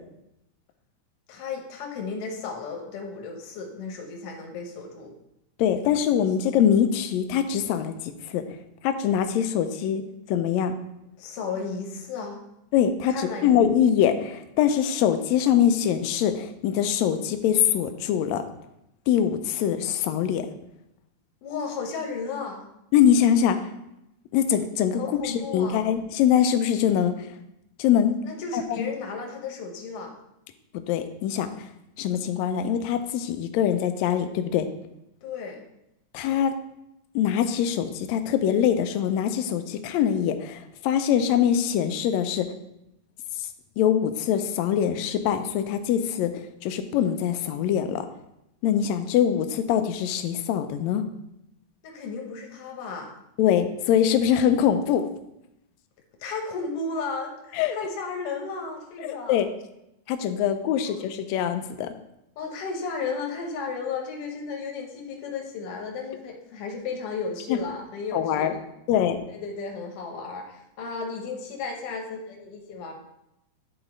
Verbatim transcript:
他他肯定得扫了得五六次，那手机才能被锁住。对，但是我们这个谜题他只扫了几次，他只拿起手机怎么样？扫了一次啊。对，他只看了一眼，但是手机上面显示你的手机被锁住了，第五次扫脸。哇，好吓人啊！那你想想，那整整个故事你应该现在是不是就能就能？那就是别人拿了他的手机了。不对，你想什么情况下？因为他自己一个人在家里，对不对？对。他拿起手机，他特别累的时候拿起手机看了一眼，发现上面显示的是有五次扫脸失败，所以他这次就是不能再扫脸了。那你想这五次到底是谁扫的呢？那肯定不是他吧？对，所以是不是很恐怖？太恐怖了，太吓人了，这个。对。它整个故事就是这样子的。哦，太吓人了，太吓人了！这个真的有点鸡皮疙瘩起来了，但是还是非常有趣了，很有趣，好玩。对，对对对，很好玩啊！已经期待下次和你一起玩。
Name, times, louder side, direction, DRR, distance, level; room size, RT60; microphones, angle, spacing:
voice 1, 1.3-5.1 11.2-12.4 13.0-13.5 21.4-22.6 25.0-25.8 28.2-30.1 35.2-35.6 51.8-53.1 56.2-59.4 60.7-61.0 62.4-68.6 69.3-72.9, left 4 dB, 60° left, 2 dB, 1.7 m, -34 dB
voice 2, 5.6-8.4 8.8-10.0 10.3-10.7 12.7-18.4 19.1-20.5 22.9-23.6 24.3-27.3 27.8-28.2 28.5-28.8 30.9-31.7 32.0-34.7 36.1-36.5 37.1-42.5 43.8-46.3 46.6-48.0 48.6-51.0 53.4-55.1 57.5-57.8 59.0-59.5 60.1-61.9 67.5-67.6 68.1-68.5 68.9-69.2, left 9 dB, 80° left, 8 dB, 1.6 m, -23 dB
10.0 x 3.9 x 3.8 m, 0.83 s
omnidirectional pair, 3.6 m